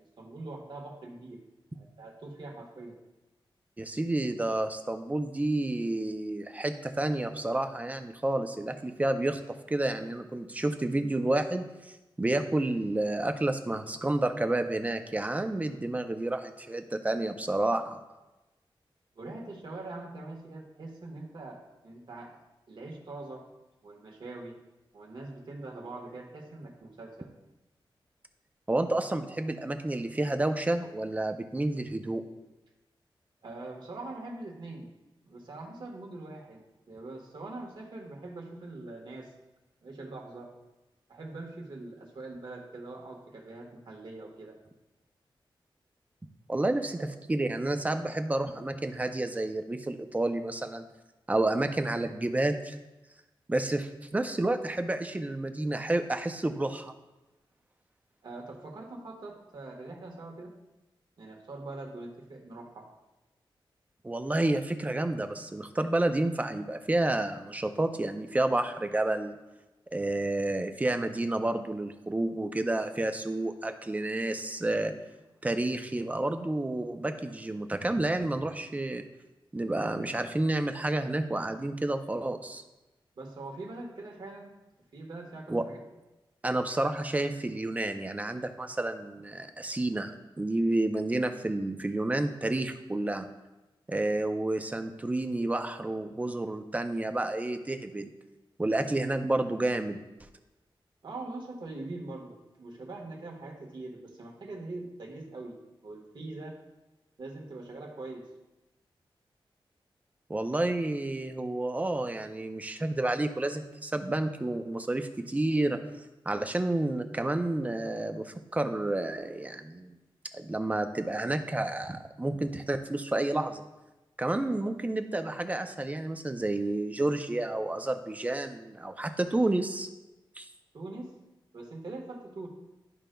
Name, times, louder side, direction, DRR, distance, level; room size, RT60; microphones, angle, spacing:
voice 1, 0.0-1.4 1.7-3.0 19.1-22.4 22.7-23.4 23.8-24.6 24.9-27.3 33.4-34.9 35.2-39.3 39.8-40.5 41.1-44.6 47.0-47.1 58.2-60.5 61.2-62.9 83.2-84.5 84.9-85.8 101.0-106.6 107.2-108.3 130.7-131.1 131.5-132.5, right 2 dB, 60° right, 0 dB, 1.3 m, -43 dB
voice 2, 3.8-9.4 9.7-18.0 28.7-32.2 46.5-47.0 47.3-50.8 51.3-52.8 53.5-56.9 64.0-69.3 69.9-74.9 75.4-79.0 79.5-82.6 85.5-85.6 86.4-90.1 90.4-93.3 93.9-98.1 98.6-100.0 110.3-115.8 116.3-120.0 120.3-123.6 124.2-129.9 130.4-130.5, right 2 dB, 15° right, 7 dB, 0.5 m, -30 dB
12.5 x 5.0 x 2.2 m, 1.0 s
wide cardioid pair, 175°, 9 cm